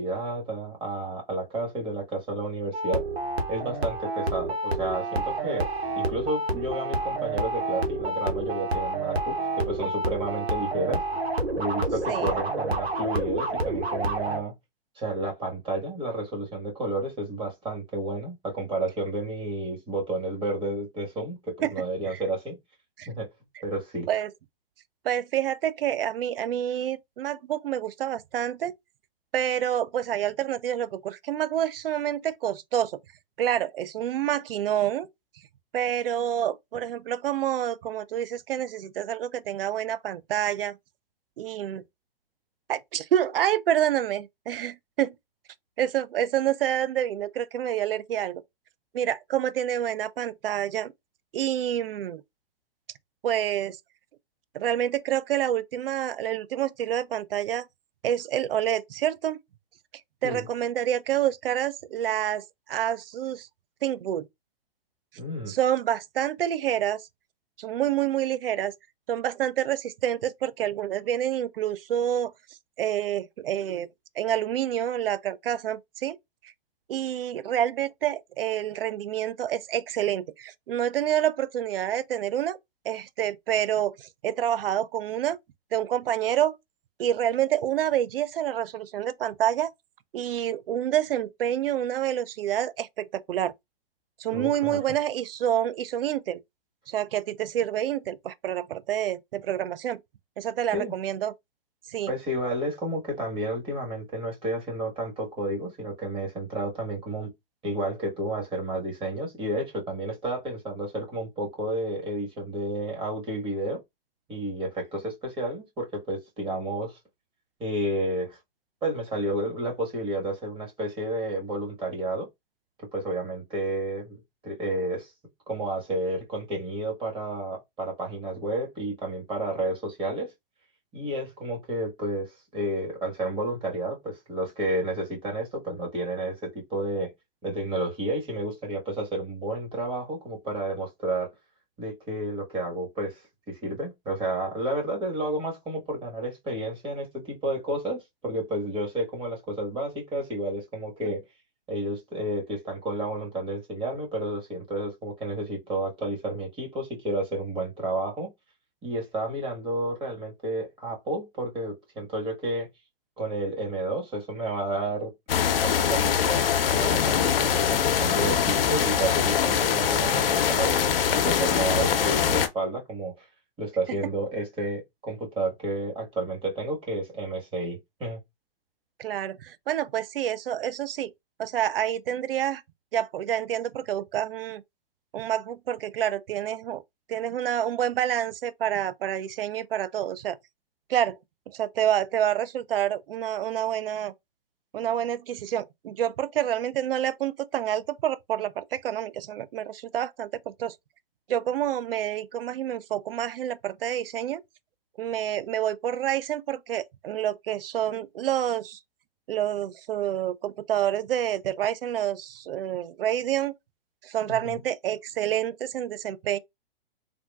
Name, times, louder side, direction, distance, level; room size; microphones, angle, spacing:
voice 1, 0.0-3.0 3.5-5.7 6.0-11.0 11.6-14.5 14.9-22.6 23.0-23.3 23.6-24.1 60.2-60.4 65.2-65.5 94.3-94.8 100.7-100.9 102.1-107.3 107.6-113.8 114.3-117.0 117.6-118.4 118.8-122.3 122.9-124.2 124.4-125.1 125.5-130.3 130.9-132.3 132.5-137.1 137.4-141.3 141.8-143.2 143.5-151.2 151.7-158.3 158.8-162.7 163.2-165.1 165.6-173.3 173.6-178.2 214.3-214.5, right 1 dB, 15° right, 1.4 m, -31 dB
sound 1, 2.7-14.4, right 2 dB, 90° right, 1.0 m, -29 dB
voice 2, 12.1-12.4 21.6-21.7 22.1-22.2 23.0-23.1 24.1-24.3 25.0-28.7 29.3-33.0 33.4-35.1 35.7-40.8 41.4-41.8 42.7-45.1 45.8-48.4 48.9-50.9 51.3-52.2 53.2-53.8 54.5-57.7 58.0-59.4 60.2-63.5 63.8-64.3 65.5-67.0 67.6-68.7 69.1-72.3 72.8-73.9 74.2-76.2 76.9-82.6 82.9-85.4 85.7-86.6 87.0-89.7 90.1-93.5 94.2-96.4 96.9-100.0 100.4-101.3 101.9-102.1 170.2-170.3 179.0-181.1 181.4-182.6 182.9-184.6 185.1-186.8 187.1-190.4 190.9-191.2 191.5-194.1 194.7-200.8 201.3-204.4 205.0-208.8 209.3-213.5 214.0-216.4, right 11 dB, 65° right, 0.4 m, -28 dB
sound 2, 165.3-172.5, left 8 dB, 65° left, 0.7 m, -23 dB
3.5 x 2.3 x 2.3 m
hypercardioid pair, 120°, 31 cm